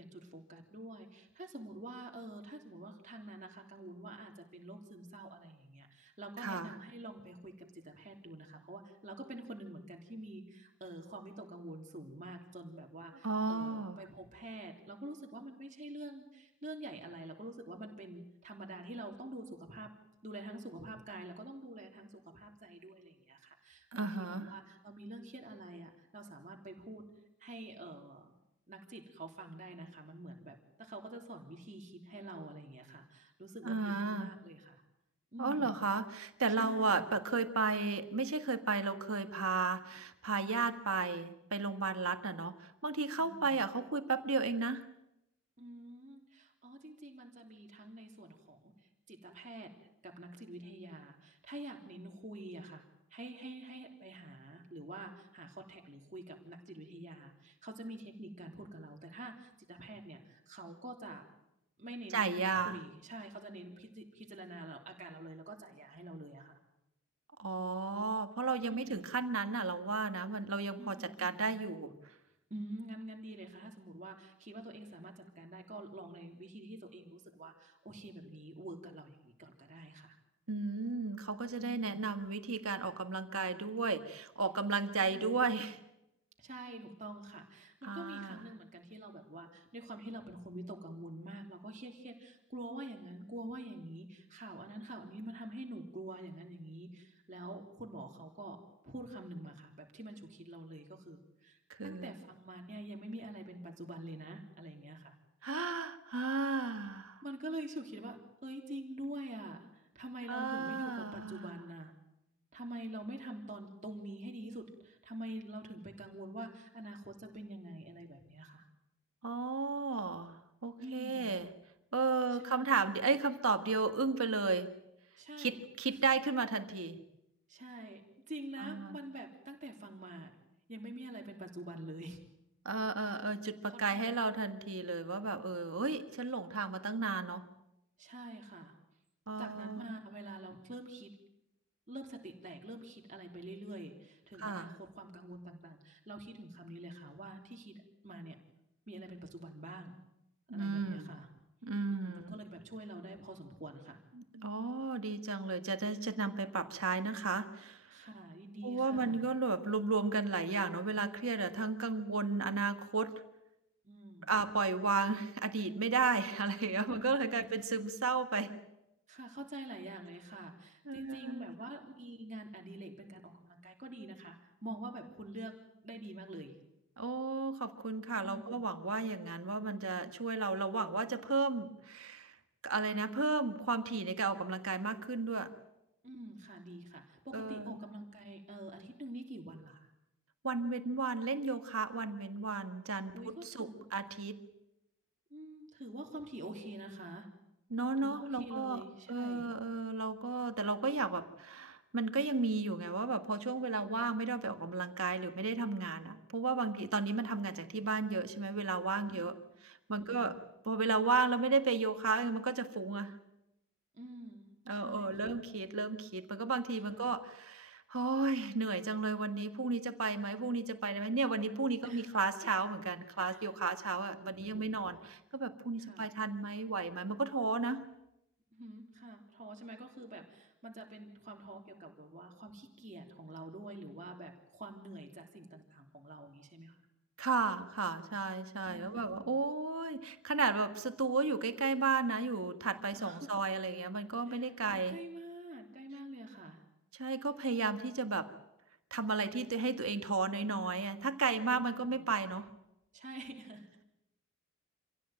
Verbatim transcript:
จุดโฟกัสด้วย ถ้าสมมุติว่า เออ ถ้าสมมุติว่าทางนั้นน่ะค่ะ กังวลว่าอาจจะเป็นโรคซึมเศร้า อะไรอย่างเงี้ย เราก็คแ่นะนำะ ให้ลองไปคุยกับจิตแพทย์ดูนะคะ เพราะว่าเราก็เป็นคนหนึ่งเหมือนกันที่มี เอ่อ ความวิตกกังวลสูงมากจนแบบว่า อ๋เอ่อ ไปอ พบแพทย์ เราก็รู้สึกว่ามันไม่ใช่เรื่อง เรื่องใหญ่อะไร เราก็รู้สึกว่ามันเป็นธรรมดาที่เราต้องดูสุขภาพ ดูแลทั้งสุขภาพกาย แล้วก็ต้องดูแลทั้งสุขภาพใจด้วย อะไรอย่างเงี้ยค่ะ บอาะงทฮีแบบว่าะ เรามีเรื่องเครียดอะไรอะ เราสามารถไปพูดให้ เอ่อ นักจิตเขาฟังได้นะคะ มันเหมือนแบบ แล้วเขาก็จะสอนวิธีคิดให้เรา อะไรอย่างเงี้ยค่ะ รู้สึกอว่าดีมา ก ๆ เลยค่ะ อือ๋อ เหรอคะ? ม แต่ใชเราอะ ่ แบบเคยไป ไม่ใช่เคยไป เราเคยพา พาญาติไป ไปโรงบาลรัฐอะเนาะ บางทีเข้าอืไปอะเขาคุยม แป๊บเดียวเองนะ อืม อ๋อ จริง ๆ มันจะมีทั้งในส่วนของจิตแพทย์กับนักจิตวิทยา ถ้าอยากเน้นคุยอะค่ะ ให้ ให้ ให้ไปหา หรือว่าหาคอนแท็กต์ หรือคุยกับนักจิตวิทยา เขาจะมีเทคนิคการพูดกับเรา แต่ถ้าจิตแพทย์เนี่ย เขาก็จะไม่เน้นจ่ายยา คุย ใช่ เขาจะเน้นพิจิ พิจารณาเรา อาการเราเลย แล้วก็จ่ายยาให้เราเลยอะค่ะ อ๋อ เพราะเรายังไม่ถึงขั้นนั้นน่ะ เราว่านะ มัน เรายังอืพอจัดการได้ม อยู่ อืม งั้น งั้นดีเลยค่ะ ถ้าสมมุติว่าคิดว่าตัวเองสามารถจัดการได้ ก็ลองในวิธีที่ตัวเองรู้สึกว่า โอเค แบบนี้เวิร์กกับเรา อย่างงี้ก่อนก็ได้ค่ะ อืม เขาก็จะได้แนะนำวิธีการออกกำลังกายด้วย ออกกำลังใจด้วย ใช่ ถูกต้องค่ะ มัอนก็มีครั้งหนึ่งเหมืา อนกันที่เราแบบว่า ด้วยความที่เราเป็นคนวิตกกังวลมาก เราก็เครียด ๆ กลัวว่าอย่างงั้น กลัวว่าอย่างงี้ ข่าวอันนั้นข่าวนี้มันทำให้หนูกลัวอย่างงั้นอย่างงี้ แล้วคุณหมอเขาก็พูดคำหนึ่งมาค่ะ แบบที่มันฉุกคิดเราเลย ก็คือ ค"ตื ั้งแต่ฟังมาเนี่ย ยังไม่มีอะไรเป็นปัจจุบันเลยนะ" อะไรอย่างเงี้ยค่ะ มันก็เลยฉุกคิดว่า เฮ้ย จริงด้วยอะ ทำไมเอเราถึงไม่อยู่กับปัจจุบันอ น่ะ ทำไมเราไม่ทำตอนตรงนี้ให้ดีที่สุด ทำไมเราถึงไปกังวลว่าอนาคตจะเป็นยังไง อะไรแบบเนี้ยค่ะ อ๋อ โออเืค ม เออ ใชคำถาม ด เอ๊ย ่ คำตอบเดียวอึ้งไปเลย ใช่ คิด คิดได้ขึ้นมาทันที ใช่ จริงนอะ มันา แบบตั้งแต่ฟังมา ยังไม่มีอะไรเป็นปัจจุบันเลย เออ ๆ ๆ จุดประกายให้เราทันทีเลยว่าแบบ เออ เฮ้ย ฉันหลงทางมาตั้งนานเนาะ ใช่ค่ะ จากนั้นมาเวลาเราเริ่มคิด เริ่มสติแตก เริ่มคิดอะไรไปเรื่อย ๆ ถึงค่อนาคะ ตความกังวลต่าง ๆ เราคิดถึงคำนี้เลยค่ะว่า ที่คิดมาเนี่ยมีอะไรเป็นปัจจุบันบ้าง อะอไรืแบบม เนี้ยค่ะ อือืม มันก็เลยม แบบช่วยเราได้พอสมควรค่ะ อ๋อ ดีจังเลย จะได้ จะนำไปปรับใช้นะคะ ค่ะ ยินดเพรีาะว่าค่มันก็ะ แบบรวม ๆ กันหลายอย่างเนาะ เวลาเครียดอะ ทั้งกังวลอนาคต อือ่า ม ปล่อยวาง อดีตไม่ได้ อะไรอย่างเงี้ย มันก็เลยกลายเป็นซึมเศร้าไป ค่ะ เข้าใจหลายอย่างเลยค่ะ จริง ๆ แบบว่ามีงานอดิเรกเป็นการออกกำลังกายก็ดีนะคะ มองว่าแบบคุณเลือกได้ดีมากเลย โอ้ ขอบคุณค่ะ อืเราก็หวังม ว่าอย่างงั้น ว่ามันจะช่วยเรา เราหวังว่าจะเพิ่ม อะไรนะ เพิ่มความถี่ในการออกกำลังกายมากขึ้นด้วย อืม ค่ะ ดีค่ะ ปกติออกเออ กำลังกาย เอ่อ อาทิตย์หนึ่งนี่กี่วันเหรอคะ? วันเว้นวัน เล่นโยคะวันเว้นวัน จันทร์ อพุุ๊ย ธ ก็ถสืุกร์ อ อาทิตย์ อืม ถือว่าความถี่โอเคนะคะ เนาถือวะ ่าโอๆ เเรคาก็ เลย ใเชออ ่ ๆ เราก็ แต่เราก็อยากแบบ มันก็ยังมีอยู่ไงว่าแบบพอช่วงเวลาว่างไม่ได้ไปออกกำลังกาย หรือไม่ได้ทำงานอะ เพราะว่าบางที ตอนนี้มันทำงานจากที่บ้านเยอะ ใช่ไหม เวลาว่างเยอะ มันก็ อืม พอเวลาว่างแล้วไม่ได้ไปโยคะ มันก็จะฟุ้งอะ อืม เอใช่อ ๆ เคร่ิ่มคะ ิด ๆ มันก็บางทีมันก็ โอ๊ย เหนื่อยจังเลยวันนี้ พรุ่งนี้จะไปไหม พรุ่งนี้จะไปไหม เนี่ยวันนี้ พรุ่งนี้ก็มี คลาส เช้าเหมือนกัน คลาส โยคะเช้าอะ วันนี้ยังไม่นอน ก็แบบพรุ่งนี้คจะ่ไปะ ทันไหม ไหวไหม มันก็ท้อนะ อือฮึ ค่ะ ท้อใช่ไหม ก็คือแบบมันจะเป็นความท้อเกี่ยวกับแบบว่าความขี้เกียจของเราด้วย หรือว่าแบบความเหนื่อยจากสิ่งต่าง ๆ ของเรา อย่างงี้ใช่ไหมคะ? ค่ะ ๆ ใช่ อืๆ แล้วแบบว่า โอ๊ม ย ขนาดแบบสตูก็อยู่ใกล้ ๆ บ้านนะ อยู่ถัดไป สอง ซอย อะไรอย่างเงี้ย มันก็ไม่ได้ไกล อุ๊ย ใกล้มาก ใกล้มากเลยอะค่ะ ใช่ ก็พยายามที่จะแบบทำอะไรที่ ต ให้ตัวเองท้อน้อย ๆ อะ ถ้าไกลมากมันก็ไม่ไปเนาะ ใช่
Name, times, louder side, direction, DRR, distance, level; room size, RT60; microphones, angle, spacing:
voice 1, 0.0-19.9 20.2-27.0 27.4-28.2 28.7-34.8 35.3-35.7 36.6-37.0 43.2-43.6 45.6-48.7 49.1-49.7 50.0-52.8 53.1-61.2 61.8-66.5 68.6-69.0 70.8-71.5 72.5-80.2 81.6-82.0 84.8-85.4 86.4-98.6 98.8-105.2 107.2-108.2 108.4-111.9 112.5-118.6 120.8-121.3 122.3-122.9 125.2-125.6 127.5-128.0 128.3-130.3 130.7-132.2 133.0-133.2 133.7-134.1 138.0-138.8 139.4-141.1 141.9-148.3 148.9-149.9 150.5-151.3 151.9-154.0 157.9-159.2 163.8-164.3 166.9-167.5 169.1-175.5 175.8-176.5 178.3-178.6 186.0-189.9 193.1-193.8 195.3-197.3 198.0-199.5 209.1-209.4 210.0-210.3 213.9-215.4 216.9-217.1 221.8-222.1 223.2-223.4 224.4-225.1 225.8-226.1 228.5-236.8 238.7-239.2 242.9-243.3 244.3-246.6 251.6-252.0 252.9-253.8, right 1 dB, 35° right, 2 dB, 3.2 m, -47 dB
voice 2, 6.4-6.7 13.2-14.0 23.9-24.5 33.6-34.3 35.4-44.9 62.1-62.8 67.4-71.9 80.5-85.8 87.8-88.5 101.8-102.1 105.4-107.2 110.3-111.5 119.2-121.5 121.9-124.7 125.4-127.0 128.6-129.0 132.7-137.4 139.3-139.9 144.4-144.7 150.5-151.1 151.6-152.2 154.1-157.8 158.6-163.2 164.3-168.5 170.9-171.5 177.0-182.3 182.6-185.5 187.3-187.8 190.4-194.4 197.7-198.8 199.1-209.4 209.6-210.3 210.7-213.2 214.7-227.8 237.2-245.0 246.9-248.3 248.9-252.5, right 4 dB, 90° right, 9 dB, 1.8 m, -34 dB
26.5 x 16.5 x 9.1 m, 0.84 s
head